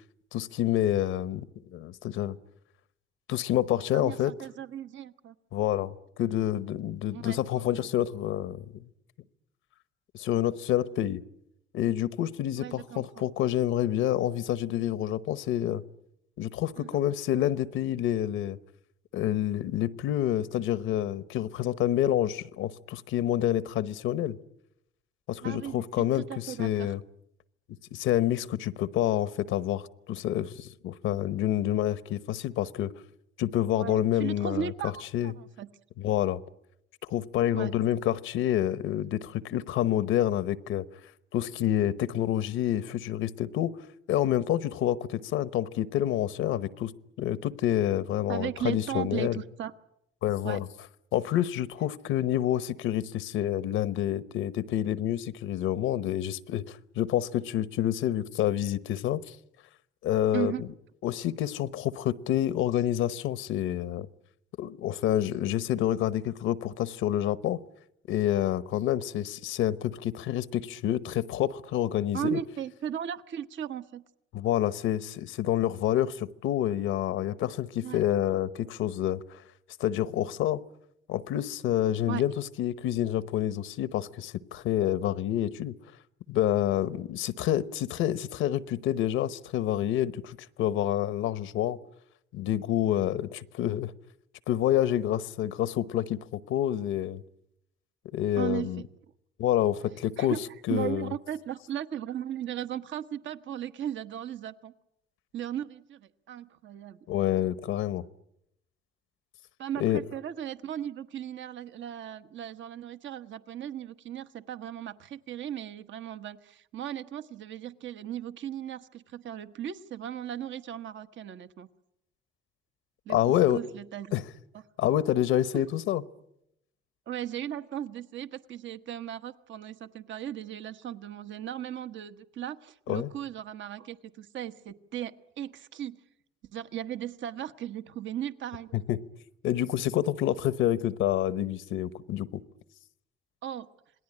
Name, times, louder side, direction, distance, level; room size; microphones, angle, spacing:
voice 1, 0.3-2.4 3.3-4.3 5.5-8.8 10.1-11.2 11.7-15.8 16.4-18.6 19.1-24.4 25.3-27.0 27.9-32.9 33.4-34.7 35.1-35.3 36.0-36.4 37.0-40.8 41.3-43.8 44.1-46.9 47.2-49.4 50.2-50.7 51.1-59.4 60.0-60.5 61.0-64.1 64.6-67.6 68.1-72.4 74.3-79.4 79.8-80.6 81.1-82.3 82.6-85.7 86.3-91.8 92.3-93.9 94.5-97.2 98.1-98.8 99.4-100.4 100.7-101.1 107.1-108.0 109.8-110.0 123.1-123.6 124.1-124.2 124.8-126.0 132.9-133.1 138.7-139.0 139.4-142.4, left 12 dB, 90° left, 1.0 m, -28 dB
voice 2, 3.9-5.3 7.1-7.9 12.6-13.2 16.8-17.0 25.4-26.9 33.8-35.7 37.5-37.7 48.3-49.7 50.4-50.6 60.3-60.6 72.1-74.0 77.8-78.0 82.1-82.2 98.4-98.9 100.2-100.4 100.7-104.7 105.3-107.0 109.6-121.7 123.1-123.2 123.5-124.2 125.5-125.6 127.1-136.0 136.5-138.8 143.4-143.7, right 10 dB, 70° right, 1.2 m, -37 dB
27.0 x 19.0 x 10.0 m
cardioid pair, 90°, 20 cm